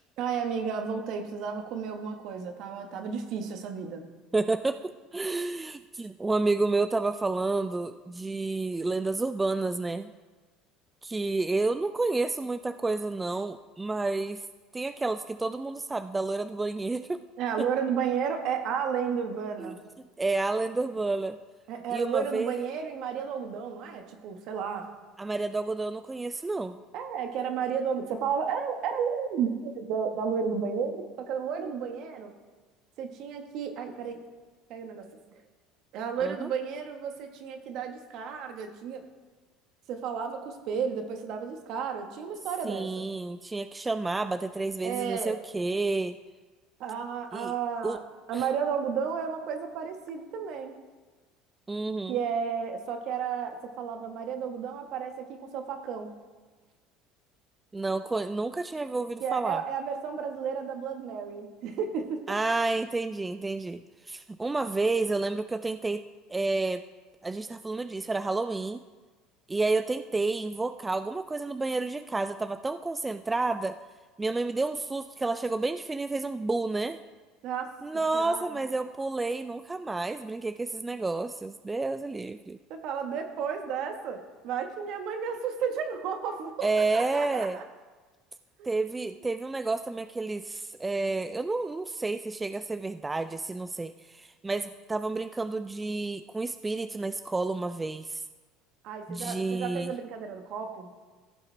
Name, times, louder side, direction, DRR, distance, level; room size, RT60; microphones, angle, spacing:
voice 1, 0.2-4.1 17.4-19.8 21.7-24.9 26.9-32.3 33.0-34.2 34.7-35.1 35.9-39.0 39.9-43.1 44.8-45.4 46.8-48.0 48.3-50.7 52.1-56.1 59.2-62.4 77.4-77.7 78.1-78.5 82.7-87.6 88.6-88.8 98.8-100.9, right 6 dB, 65° right, 5 dB, 1.3 m, -32 dB
voice 2, 4.3-10.1 11.0-14.4 14.7-17.2 19.6-19.7 20.2-21.4 21.9-22.5 25.2-26.8 36.2-36.5 42.6-46.2 47.3-47.5 47.8-48.0 48.3-48.4 51.7-52.2 57.7-59.6 62.3-66.0 66.3-66.8 67.2-68.8 69.5-73.8 74.2-77.0 77.8-82.6 86.6-87.6 88.6-98.2 99.1-99.9, right 3 dB, 15° right, 10 dB, 0.3 m, -30 dB
15.0 x 7.2 x 3.4 m, 1.3 s
supercardioid pair, 95°, 0 cm